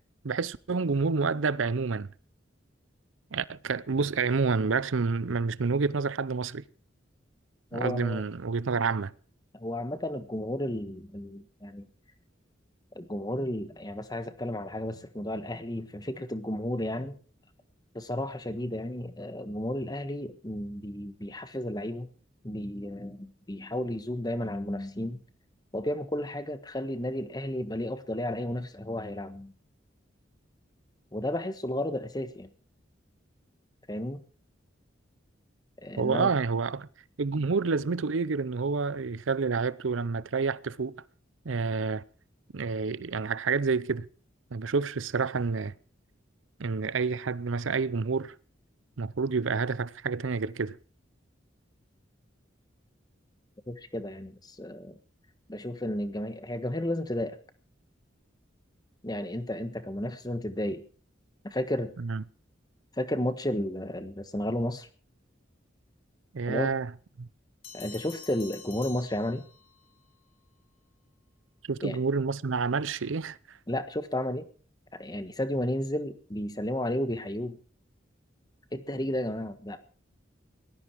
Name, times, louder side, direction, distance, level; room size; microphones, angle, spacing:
voice 1, 0.2-2.1 3.3-6.6 7.7-9.1 36.0-36.9 37.2-40.9 41.4-42.0 42.5-44.1 44.5-45.7 46.6-48.3 49.0-50.8 62.0-62.2 66.3-66.9 67.2-67.3 71.6-73.6, right 4 dB, 85° right, 0.6 m, -28 dB
voice 2, 7.7-8.2 9.5-11.9 12.9-17.2 17.9-22.1 22.4-25.2 25.7-29.5 31.1-32.5 33.9-34.2 35.8-36.3 53.7-55.0 55.5-57.4 59.0-60.8 61.4-61.9 63.0-64.9 66.5-66.7 67.7-69.4 71.8-72.0 73.7-74.5 74.9-77.6 78.7-79.8, left 1 dB, 20° left, 1.4 m, -33 dB
sound 1, 67.6-69.9, left 6 dB, 90° left, 4.0 m, -47 dB
18.5 x 13.5 x 4.7 m
head